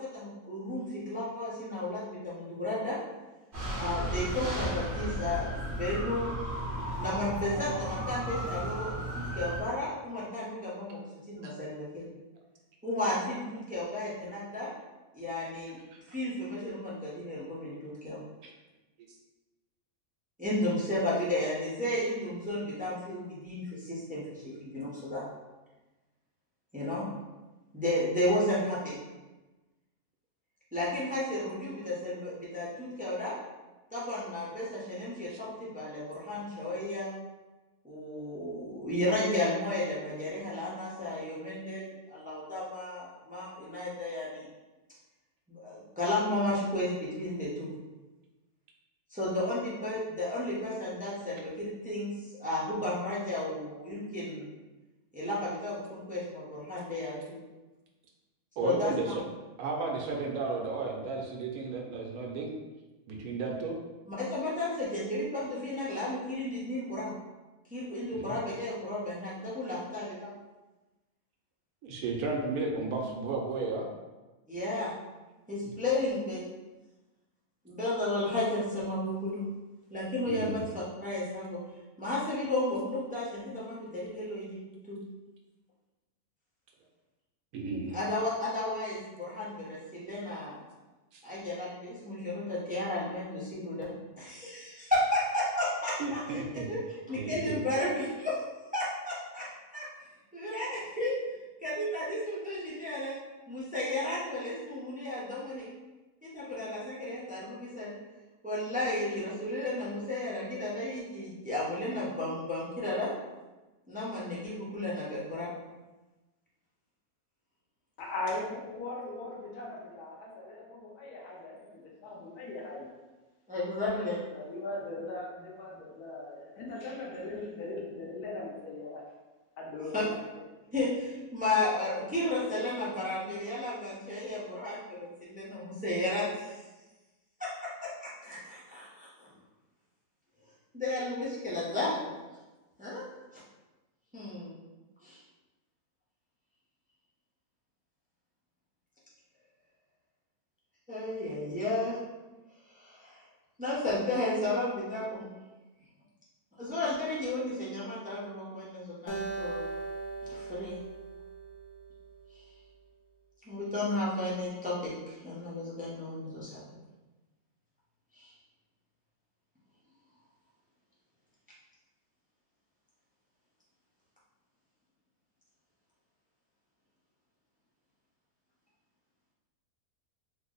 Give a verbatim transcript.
Urumfi kelapa sina ulat kita untuk berada itu kisah baru nama besar dengan kata lalu ke barat umat kami kamu maksudin masalah lagi umatin ke barat tenada yani feel information umat kami ni rumah bentuk kau indom sebab bila yani saya indom zon bitam feel within the system for shaping you know so that you know they they wasn't happy. لكن هذه الرجوع بتسلب بتاتوت كودا طبعا بس عشان نمشي شرطي على برهان شويه ويرجع المويه لما جاريها الان سيومندل الله ما ما هناك يعني كلام ما ماشي كويس between the two. So the only the only person that said things are who can raja ويمكن العلاقه بتاعه تكون كويس مع برهان ده يعني. So that's how about the certain down the oil? That is the thing that there is no link between them two. Ma ito man sa jadi pag tu fina lang kiri di ni kurang kiri itu kurang betul kurang benar tak boleh tak betul. She trying to make a box boy boy. Yeah, he's playing the better than higher sama bulu. Lagi mo yang mat surprise ako. Mahasa ni ko look that and kita man betul kelo itu. Otherwise, Burhan berhasilnya aja tapi semua orang tiara dengan musim muda. Mungkin tu baru. Kali tadi sudah jadi ada musyawarah oleh semua mulia agama ni. Kita berasa kira tahu bisa. Wallahi Rasulullah nak musyawarah kita lagi awalnya nak bang bang kita lah. Nama negeri bukan nak berperang. I what what the job of the هذا له أي حاجة بتفهم أي حاجة. Exactly. لماذا لا لماذا لا إن سبب دليل دليل دليل لنا مسيرات. ما كيف رسلنا برامج يلا برشاية برهان رسلنا مسيرات. ده المشكلة ده. ها؟ هم. Ay, ya, nasa dahil sa mga bitaw. So, ang kaya niyo di sa nyaman tayo magkwento sa tayo free. We don't have any topic and I was going on to say.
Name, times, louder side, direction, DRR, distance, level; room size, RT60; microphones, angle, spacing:
voice 1, 0.0-3.0 3.8-6.4 7.0-11.0 11.3-12.1 12.8-14.7 15.1-15.8 16.1-18.2 20.4-25.3 26.7-27.0 27.7-29.0 30.7-33.4 33.9-37.1 37.8-44.5 45.5-47.7 49.1-54.5 55.1-57.4 58.6-59.1 64.1-67.1 67.7-70.3 74.5-74.9 75.5-76.4 77.6-79.4 79.9-81.6 82.0-84.6 84.9-85.0 87.9-90.6 91.2-96.4 96.7-96.8 97.1-98.3 98.7-99.5 99.7-99.9 100.3-101.1 101.6-103.2 103.5-105.7 106.2-107.9 108.4-113.1 113.9-115.5 123.5-124.2 129.9-130.0 130.7-136.6 137.4-139.1 140.7-142.0 142.8-143.1 143.3-143.4 144.1-144.6 145.0-145.2 150.9-152.0 152.7-153.2 153.6-155.3 156.6-159.7 160.3-160.8 163.5-166.6 168.1-168.3, left 1 dB, 10° right, -8 dB, 0.4 m, -33 dB
sound 1, 3.5-9.6, right 1 dB, 40° right, 1.0 m, -34 dB
voice 2, 58.6-59.2 59.6-62.5 63.1-63.8 68.1-68.3 71.8-73.9 80.3-80.6 87.5-88.0 91.1-91.2 96.0-96.7 97.1-97.6, right 3 dB, 80° right, 0 dB, 1.1 m, -33 dB
voice 3, 118.0-122.9 124.3-129.0 129.6-130.2, left 2 dB, 90° left, -3 dB, 1.3 m, -39 dB
Acoustic guitar, 159.1-162.4, right 3 dB, 65° left, 1.0 m, -39 dB
3.2 x 2.0 x 3.7 m, 1.1 s
omnidirectional pair, 1.6 m